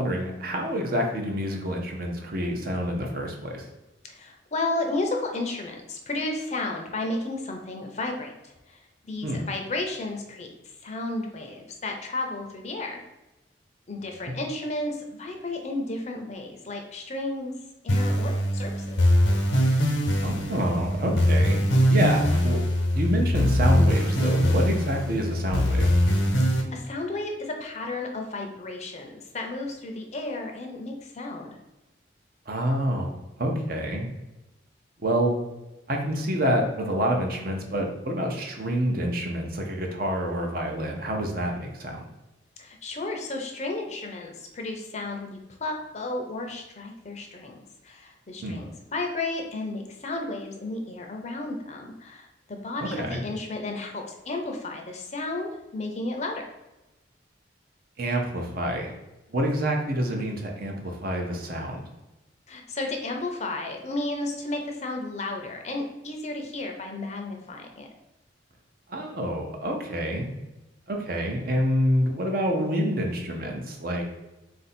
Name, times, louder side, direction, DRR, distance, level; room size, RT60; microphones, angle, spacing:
voice 1, 0.0-3.7 9.2-9.4 20.2-21.6 21.9-22.6 22.9-25.9 32.5-34.0 35.0-35.4 35.9-42.0 48.4-48.6 53.0-53.2 58.0-58.9 59.3-61.8 68.9-70.3 70.9-74.1, equal, 50° right, 2 dB, 0.7 m, -27 dB
voice 2, 4.0-8.8 9.1-10.5 10.8-13.0 13.9-17.5 17.8-19.0 26.7-31.6 42.6-47.6 47.8-56.4 62.5-67.9, left 2 dB, 35° left, 2 dB, 0.6 m, -33 dB
sound 1, 17.9-26.6, equal, 90° left, 0.9 m, -22 dB
3.8 x 2.6 x 4.2 m, 1.0 s
head